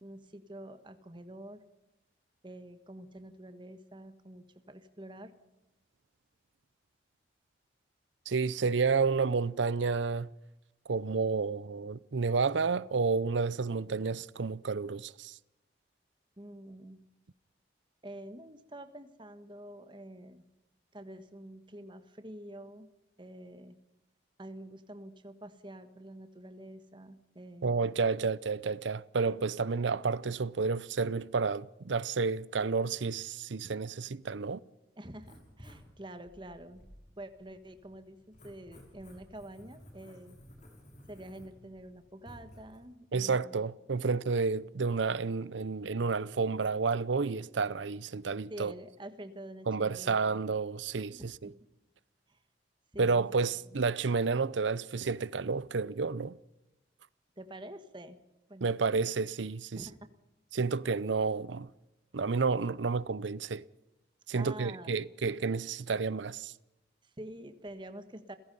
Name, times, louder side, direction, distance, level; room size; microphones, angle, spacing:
voice 1, 0.0-1.6 2.4-5.3 16.4-17.0 18.0-20.4 20.9-22.9 23.2-23.7 24.4-27.9 35.0-36.8 37.2-40.4 41.1-43.6 48.5-50.4 51.1-51.5 52.3-52.4 52.9-53.4 57.4-58.2 58.5-58.8 59.7-60.0 64.3-65.0 67.0-68.3, right 1 dB, 25° right, 1.4 m, -47 dB
voice 2, 8.3-10.3 10.9-15.3 27.6-34.6 43.1-48.7 49.7-51.5 53.0-56.4 58.6-59.8 60.5-61.7 62.1-63.6 64.3-66.5, right 4 dB, 80° right, 0.6 m, -30 dB
Writing, 35.1-42.8, equal, 40° left, 6.3 m, -55 dB
29.5 x 16.5 x 5.5 m
head